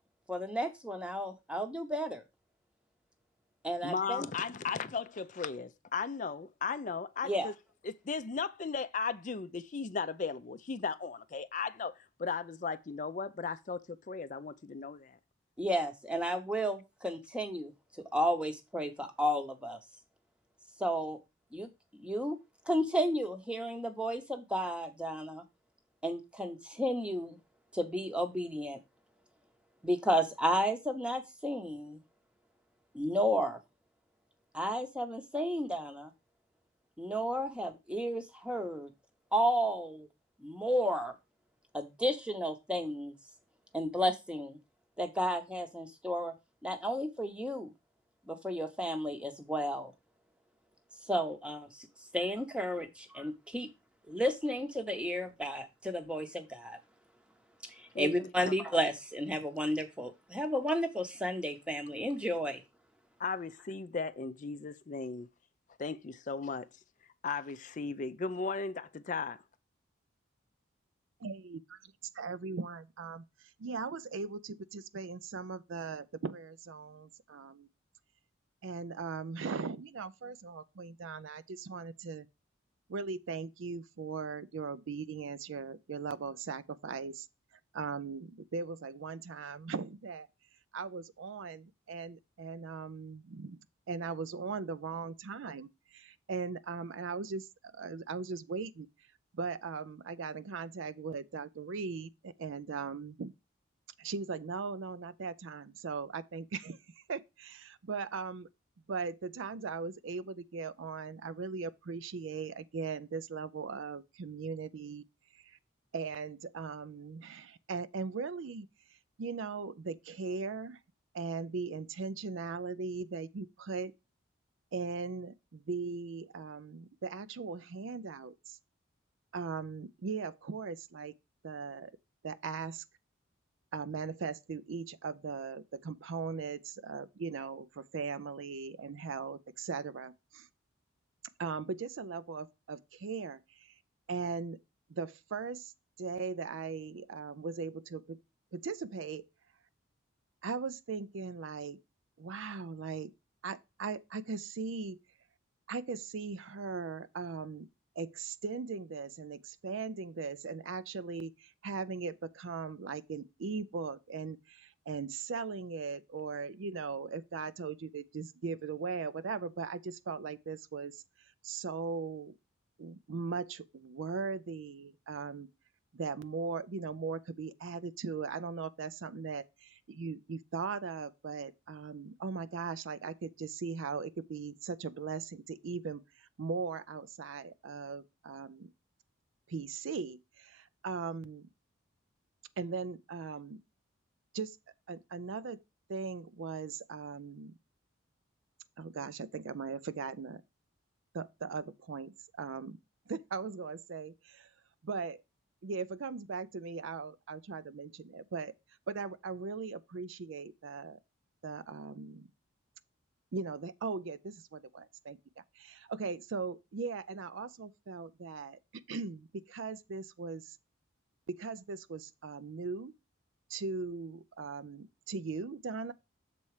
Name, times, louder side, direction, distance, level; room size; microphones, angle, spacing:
voice 1, 0.3-2.2 3.6-4.3 7.2-7.5 15.6-17.7 18.1-19.8 20.8-21.2 21.5-21.7 22.0-22.4 22.7-25.4 26.0-27.4 27.7-28.8 29.8-32.0 32.9-33.6 34.5-36.1 37.0-38.9 39.3-40.1 40.4-41.1 41.7-43.1 43.7-44.6 45.0-46.3 46.6-47.7 48.3-49.9 51.1-51.9 52.1-53.7 54.1-56.8 57.7-62.6, equal, 5° right, 0.8 m, -32 dB
voice 2, 3.8-7.5 7.8-15.2 57.9-58.5 63.2-65.3 65.8-66.7 67.2-69.4, left 5 dB, 40° left, 0.4 m, -36 dB
voice 3, 71.2-73.2 73.6-77.7 78.6-82.3 82.9-87.3 87.7-90.3 90.7-93.6 93.9-97.5 97.7-98.9 99.3-103.3 104.0-106.8 107.1-108.5 108.9-115.0 115.3-115.6 115.9-118.7 119.2-120.8 121.1-123.9 124.7-128.6 129.3-131.1 131.4-131.9 132.2-132.8 133.7-140.5 141.4-143.7 144.1-144.6 144.9-145.7 146.0-148.2 148.5-149.3 150.4-151.8 152.2-153.1 153.4-155.0 155.7-157.7 158.0-171.0 171.4-172.4 172.8-175.5 175.9-188.7 189.5-191.5 192.6-193.6 194.3-194.6 194.9-195.6 195.9-197.5 198.8-200.4 201.1-202.8 203.1-204.5 204.8-205.2 205.6-208.5 208.9-211.0 211.4-212.3 213.3-215.2 215.6-220.6 221.3-222.9 223.5-225.9, right 5 dB, 75° right, 0.5 m, -39 dB
6.9 x 4.2 x 4.8 m
head